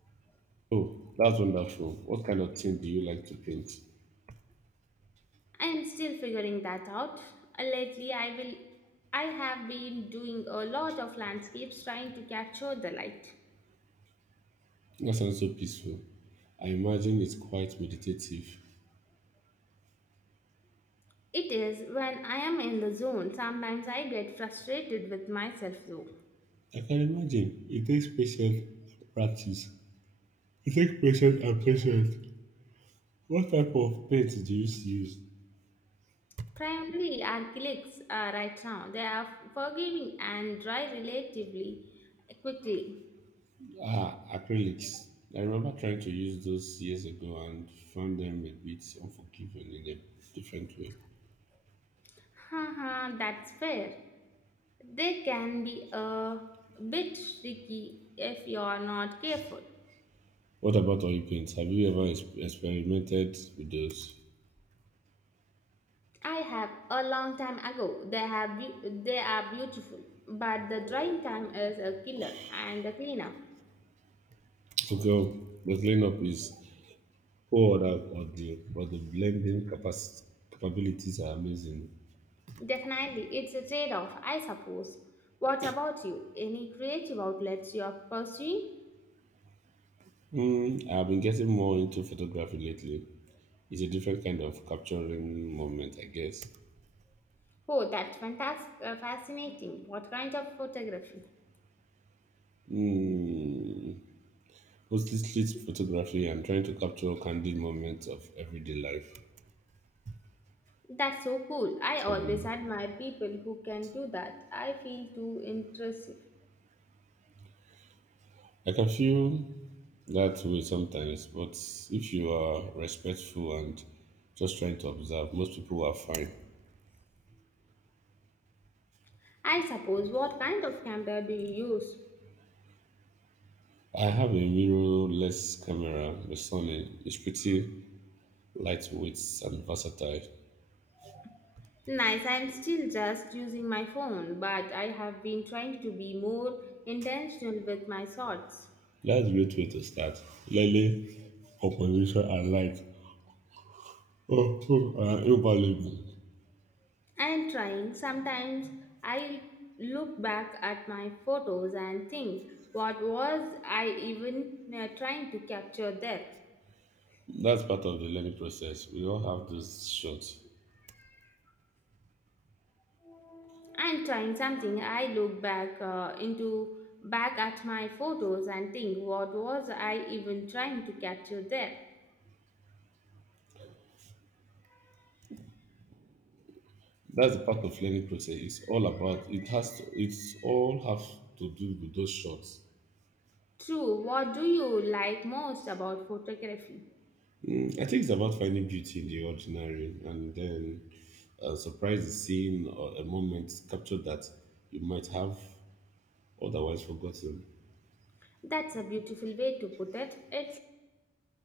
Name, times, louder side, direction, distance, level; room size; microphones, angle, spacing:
voice 1, 0.7-3.8 15.0-16.0 16.6-18.6 26.7-28.7 29.2-29.7 30.7-32.2 33.3-35.2 36.4-36.5 43.6-45.0 45.3-47.7 47.9-49.1 49.4-50.0 50.3-50.9 60.6-64.1 70.8-71.1 72.2-72.6 74.8-76.6 77.5-80.1 80.6-81.9 82.5-82.6 85.6-85.7 90.3-93.1 93.7-96.5 102.7-104.0 104.9-109.1 112.1-112.4 118.7-119.5 120.1-123.8 124.4-126.3 133.9-137.7 138.5-140.3 141.0-141.2 149.0-151.3 151.6-153.1 153.5-154.0 154.3-156.0 167.3-170.4 183.6-183.7 185.3-185.5 187.1-192.6 197.4-200.8 201.4-204.3 204.7-205.4 206.4-207.4, right 4 dB, 35° right, 0.3 m, -31 dB
voice 2, 5.6-7.3 7.6-8.6 9.1-13.3 21.3-26.1 36.6-41.8 42.4-42.9 52.4-53.9 54.8-56.4 56.8-57.9 58.2-59.6 66.2-73.3 82.6-84.9 85.4-88.7 97.7-101.2 110.9-116.2 129.4-132.0 141.0-141.2 141.9-146.6 146.9-148.7 151.5-151.6 157.2-158.8 159.0-159.5 159.8-162.4 162.7-166.3 171.0-171.1 173.0-176.7 177.0-181.8 188.6-188.7 193.6-196.8 208.4-210.6, left 1 dB, 10° left, 0.5 m, -34 dB
14.0 x 6.1 x 4.6 m
head